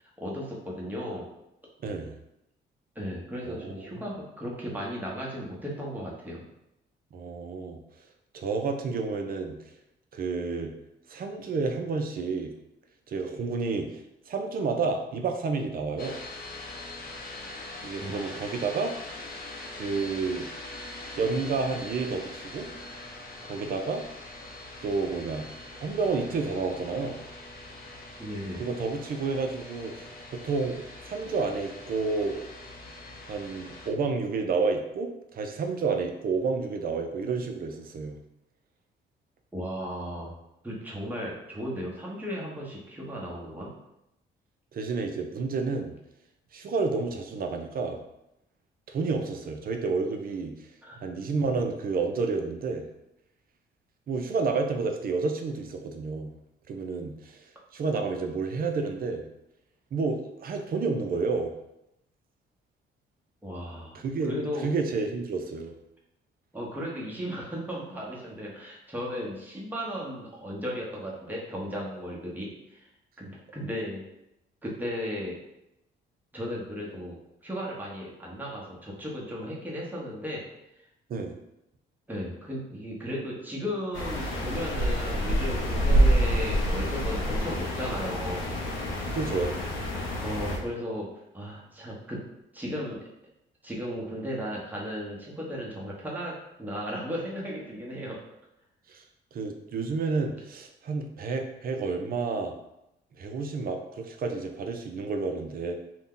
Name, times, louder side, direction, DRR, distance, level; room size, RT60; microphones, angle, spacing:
voice 1, 0.0-1.3 2.9-6.5 18.0-18.4 28.2-28.6 39.5-40.4 40.6-43.7 50.8-51.0 63.4-64.7 66.5-72.8 73.2-74.0 74.6-75.4 76.3-80.5 82.1-88.9 90.2-91.1 91.3-92.2 92.5-93.0 93.6-98.2, equal, 10° right, -4 dB, 0.9 m, -35 dB
voice 2, 1.8-2.2 3.4-3.7 7.1-7.8 8.3-9.5 10.1-10.7 11.1-12.5 13.1-13.9 14.3-16.2 17.8-18.9 19.7-20.5 21.2-22.7 23.5-24.0 24.8-25.5 25.8-27.2 28.6-30.8 31.0-32.4 33.3-38.2 44.7-45.9 46.5-48.0 48.9-50.5 51.0-52.8 54.1-56.3 56.7-57.3 57.7-59.2 59.9-61.5 63.9-64.3 64.6-65.7 81.1-81.4 89.1-89.6 98.9-99.0 99.3-102.5 103.2-105.7, right 4 dB, 50° right, 4 dB, 0.5 m, -30 dB
sound 1, 16.0-33.9, left 2 dB, 50° left, 0.7 m, -43 dB
sound 2, 83.9-90.6, equal, 90° left, 0.7 m, -27 dB
2.6 x 2.2 x 3.7 m, 0.86 s
cardioid pair, 90°, 20 cm